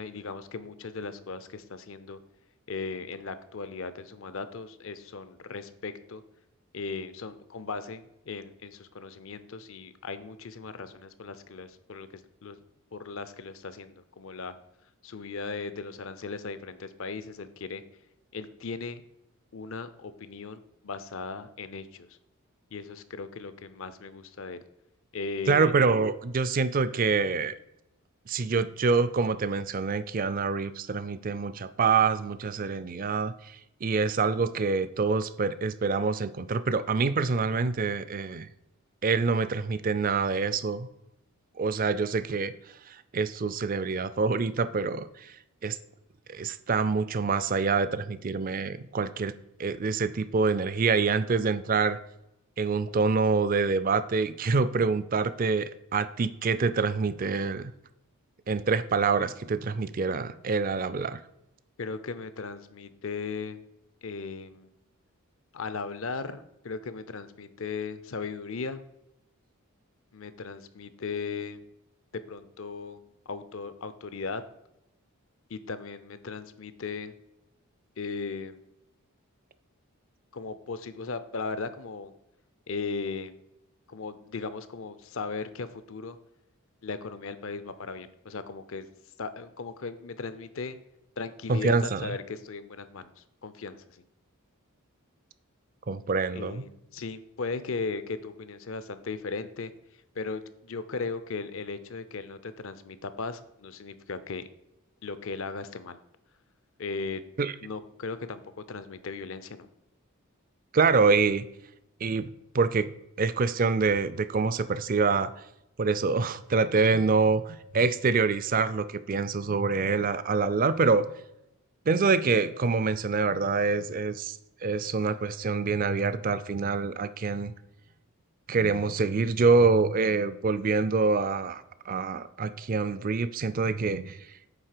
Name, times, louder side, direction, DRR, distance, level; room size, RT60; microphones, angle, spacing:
voice 1, 0.0-2.2 2.7-6.2 6.7-12.6 12.9-14.6 15.0-17.8 18.3-19.0 19.5-22.1 22.7-24.6 25.1-25.7 61.8-63.6 64.0-64.7 65.5-68.8 70.1-71.6 72.1-74.4 75.5-77.1 78.0-78.6 80.3-82.1 82.7-83.4 83.9-86.2 86.8-88.9 89.2-90.8 91.2-94.0 96.3-99.7 100.2-104.5 105.0-106.0 106.8-107.2 107.6-108.4 108.7-109.7, left 4 dB, 60° left, 13 dB, 0.6 m, -37 dB
voice 2, 25.5-27.5 28.3-38.5 39.0-40.9 41.6-42.5 42.9-45.4 45.6-45.8 46.3-49.3 49.6-52.0 52.6-57.7 58.5-61.2 91.5-92.1 95.9-96.6 107.4-107.5 110.7-111.5 112.0-112.9 113.2-115.4 115.8-121.1 121.9-127.5 128.5-134.2, right 4 dB, 40° right, 14 dB, 0.4 m, -26 dB
8.9 x 3.6 x 6.6 m, 0.84 s
head